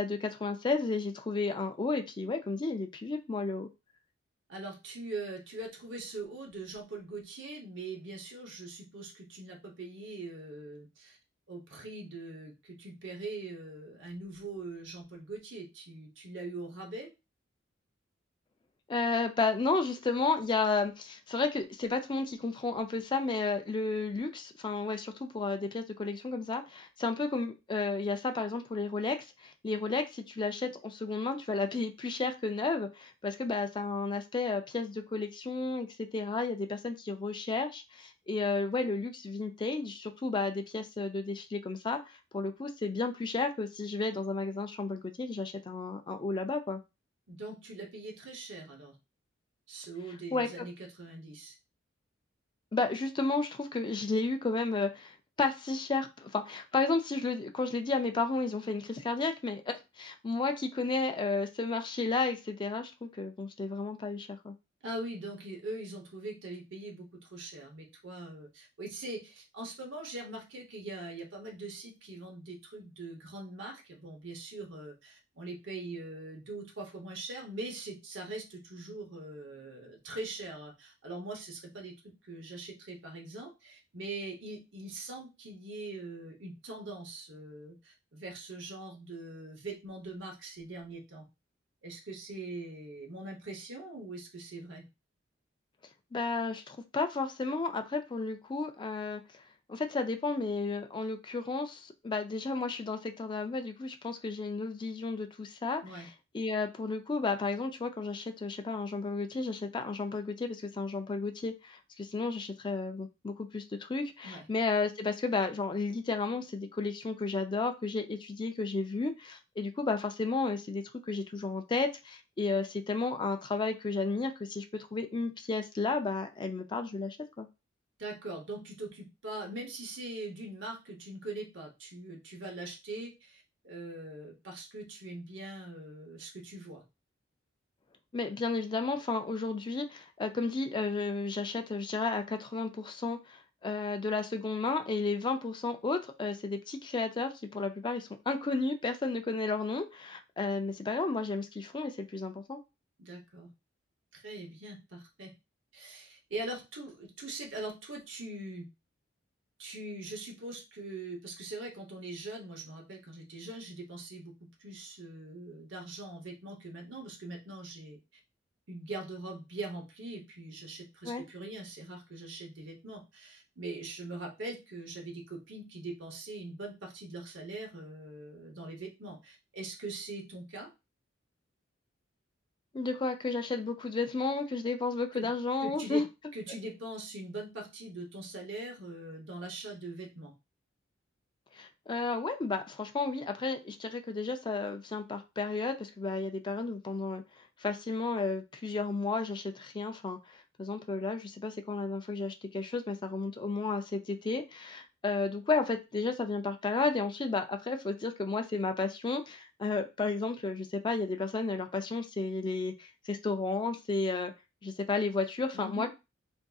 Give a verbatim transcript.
de quatre-vingt-seize et j'ai trouvé un haut et puis ouais, comme dit, il est plus vieux que moi le haut. Alors tu, heu, tu as trouvé ce haut de Jean-Paul Gaultier, mais bien sûr, je suppose que tu ne l'as pas payé, heu, au prix de que tu paierais, heu, un nouveau, heu, Jean-Paul Gaultier. Tu tu l'as eu au rabais? Heu, bah, non, justement, il y a c'est vrai que c'est pas tout le monde qui comprend un peu ça, mais heu, le luxe, enfin, ouais, surtout pour, heu, des pièces de collection comme ça, c'est un peu comme, heu, il y a ça, par exemple, pour les Rolex. Les Rolex, si tu l'achètes en seconde main, tu vas la payer plus cher que neuve parce que, bah, ça a un aspect, heu, pièce de collection et cetera. Il y a des personnes qui recherchent et heu, ouais, le luxe vintage, surtout, bah, des pièces, heu, de défilé comme ça, pour le coup, c'est bien plus cher que si je vais dans un magasin Jean-Paul Gaultier et que j'achète un un haut là-bas, quoi. Donc tu l'as payé très cher alors, ce haut Ouais, des années quatre-vingt-dix? bah, justement, je trouve que je l'ai eu quand même, heu, pas si cher p enfin, par exemple, si je le quand je l'ai dit à mes parents, ils ont fait une crise cardiaque, mais moi qui connais, heu, ce marché-là et cetera, je trouve que bon, je l'ai vraiment pas eu cher, quoi. Ah oui, donc et eux, ils ont trouvé que tu avais payé beaucoup trop cher, mais toi, heu, oui, c'est en ce moment, j'ai remarqué qu'il y a il y a pas mal de sites qui vendent des trucs de grandes marques. Bon, bien sûr, heu, on les paye, heu, deux ou trois fois moins cher, mais c'est ça reste toujours, heu, très cher, hein. Alors moi, ce ne serait pas des trucs que j'achèterais, par exemple, mais il il semble qu'il y ait, heu, une tendance, heu, vers ce genre de vêtements de marque ces derniers temps. Est-ce que c'est mon impression ou est-ce que c'est vrai? Bah, je trouve pas forcément. Après, pour le coup, heu, en fait, ça dépend, mais, heu, en l'occurrence, bah, déjà, moi, je suis dans le secteur de la mode, du coup, je pense que j'ai une autre vision de tout ça Ouais. et heu, pour le coup, bah, par exemple, tu vois, quand j'achète, heu, je sais pas, un Jean-Paul Gaultier, j'achète pas un Jean-Paul Gaultier parce que c'est un Jean-Paul Gaultier, parce que sinon j'achèterais, heu, bon, beaucoup plus de trucs, Ouais. mais heu, c'est parce que, bah, genre, littéralement, c'est des collections que j'adore, que j'ai étudiées, que j'ai vues et du coup, bah, forcément, heu, c'est des trucs que j'ai toujours en tête et heu, c'est tellement un travail que j'admire que si je peux trouver une pièce là, bah, elle me parle, je l'achète, quoi. D'accord, donc tu t'occupes pas même si c'est d'une marque que tu ne connais pas, tu, heu, tu vas l'acheter, heu, parce que tu aimes bien, heu, ce que tu vois? Mais bien évidemment, enfin, aujourd'hui, heu, comme dit, heu, j'achète, je dirais à quatre-vingts heu, de la seconde main et les vingt autres, heu, c'est des petits créateurs qui, pour la plupart, ils sont inconnus, personne ne connaît leur nom, heu, mais c'est pas grave, moi j'aime ce qu'ils font et c'est le plus important. D'accord, très bien, parfait et alors tout tous ces alors toi tu Tu je suppose que parce que c'est vrai quand on est jeune, moi je me rappelle quand j'étais jeune, j'ai dépensé beaucoup plus, heu, d'argent en vêtements que maintenant, parce que maintenant j'ai une garde-robe bien remplie et puis j'achète presque Ouais. plus rien. C'est rare que j'achète des vêtements. Mais je me rappelle que j'avais des copines qui dépensaient une bonne partie de leur salaire, heu, dans les vêtements. Est-ce que c'est ton cas? De quoi? Que j'achète beaucoup de vêtements, que je dépense beaucoup Que que d'argent? tu dé que tu dépenses une bonne partie de ton salaire, heu, dans l'achat de vêtements? Heu, ouais, bah, franchement, oui. Après, je dirais que déjà ça vient par période parce que, bah, il y a des périodes où pendant, heu, facilement, heu, plusieurs mois, j'achète rien. Enfin, par exemple, heu, là, je sais pas c'est quand la dernière fois que j'ai acheté quelque chose, mais ça remonte au moins à cet été. Heu, donc ouais, en fait, déjà ça vient par période et ensuite, bah, après, il faut se dire que moi, c'est ma passion. Heu, par exemple, je sais pas, il y a des personnes, leur passion, c'est les restaurants, c'est, heu, je sais pas, les voitures. Enfin, moi, Mmh.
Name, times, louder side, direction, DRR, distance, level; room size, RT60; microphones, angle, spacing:
voice 1, 0.0-3.7 18.9-46.8 50.3-50.7 52.7-64.5 96.1-99.2 99.7-106.1 106.3-127.5 138.1-152.6 171.0-171.2 182.7-186.1 191.5-197.2 197.6-214.3 214.6-215.9, left 3 dB, 25° left, 7 dB, 0.4 m, -33 dB
voice 2, 4.5-11.2 11.5-17.1 47.3-49.0 49.7-51.5 64.8-91.3 91.8-94.8 105.8-106.1 114.2-114.4 128.0-136.8 153.0-153.5 154.1-155.3 155.7-158.7 159.6-168.0 168.7-180.7 185.1-185.3 185.6-186.0 186.3-190.3 215.5-215.9, right 2 dB, 80° right, 1 dB, 0.9 m, -42 dB
3.6 x 2.6 x 2.3 m, 0.25 s
head